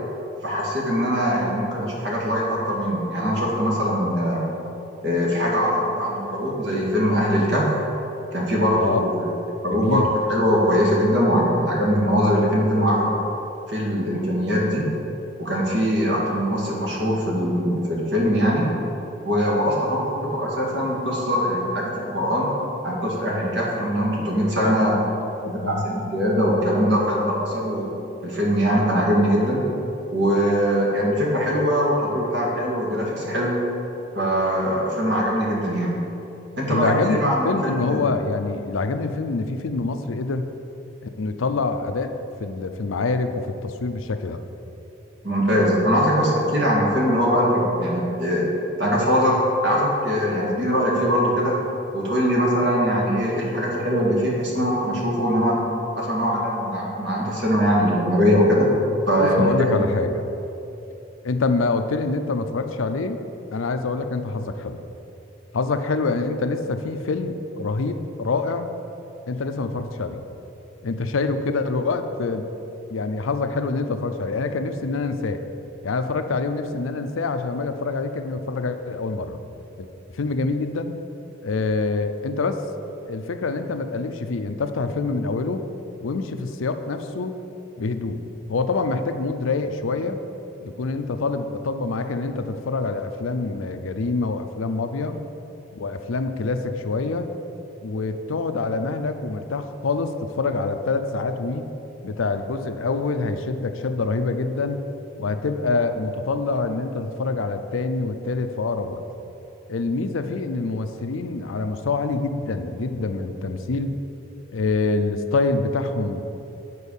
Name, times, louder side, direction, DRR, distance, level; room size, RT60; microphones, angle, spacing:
voice 1, 0.4-4.5 5.0-7.7 8.3-9.3 9.6-13.2 13.7-14.9 15.4-18.7 19.2-22.5 22.8-25.0 25.5-27.9 28.2-29.6 30.1-33.6 34.1-36.0 36.6-38.0 45.2-48.5 48.8-51.6 51.9-55.6 56.0-58.7 59.1-59.9, equal, 60° right, -4 dB, 2.0 m, -21 dB
voice 2, 8.8-9.1 9.7-10.1 24.6-24.8 25.4-25.8 36.7-40.5 41.0-44.4 59.2-60.2 61.2-63.2 63.5-64.8 65.5-68.7 69.3-70.2 70.8-72.5 72.9-75.4 75.8-79.4 79.8-79.9 80.1-81.0 81.4-82.6 83.1-85.6 86.0-87.3 87.8-88.2 88.5-90.2 90.6-95.2 95.7-97.3 97.8-101.7 102.0-104.8 105.2-109.0 109.7-113.9 114.5-116.3, left 3 dB, 90° left, 9 dB, 0.5 m, -25 dB
8.2 x 4.6 x 7.1 m, 3.0 s
head